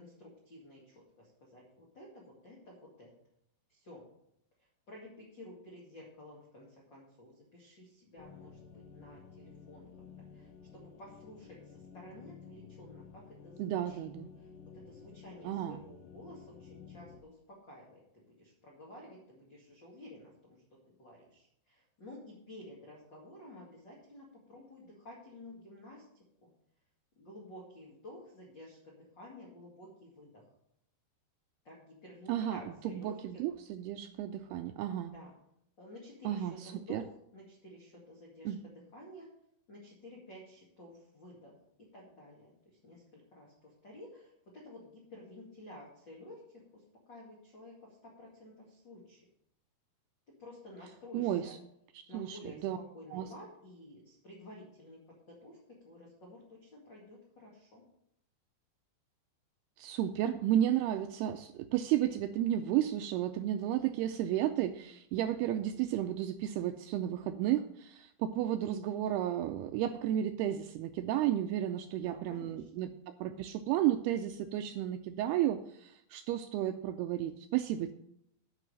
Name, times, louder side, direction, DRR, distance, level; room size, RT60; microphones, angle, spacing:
voice 1, 0.0-3.1 3.7-4.0 4.6-9.9 10.3-14.1 14.4-20.6 20.9-26.5 27.2-30.4 31.6-33.4 35.1-35.3 35.8-39.3 39.7-41.5 41.9-46.4 46.7-49.2 50.4-51.6 52.1-55.6 55.8-57.8 71.9-72.8, left 1 dB, 40° left, -4 dB, 1.8 m, -52 dB
sound 1, 8.2-17.2, left 6 dB, 65° left, 2.3 m, -53 dB
voice 2, 13.6-14.3 15.4-15.8 32.3-32.6 32.9-35.1 36.3-37.0 38.5-38.6 51.1-51.6 52.1-52.8 53.1-53.3 59.8-72.9 73.2-77.9, right 12 dB, 85° right, 8 dB, 2.3 m, -33 dB
11.0 x 5.4 x 7.6 m, 0.75 s
omnidirectional pair, 5.1 m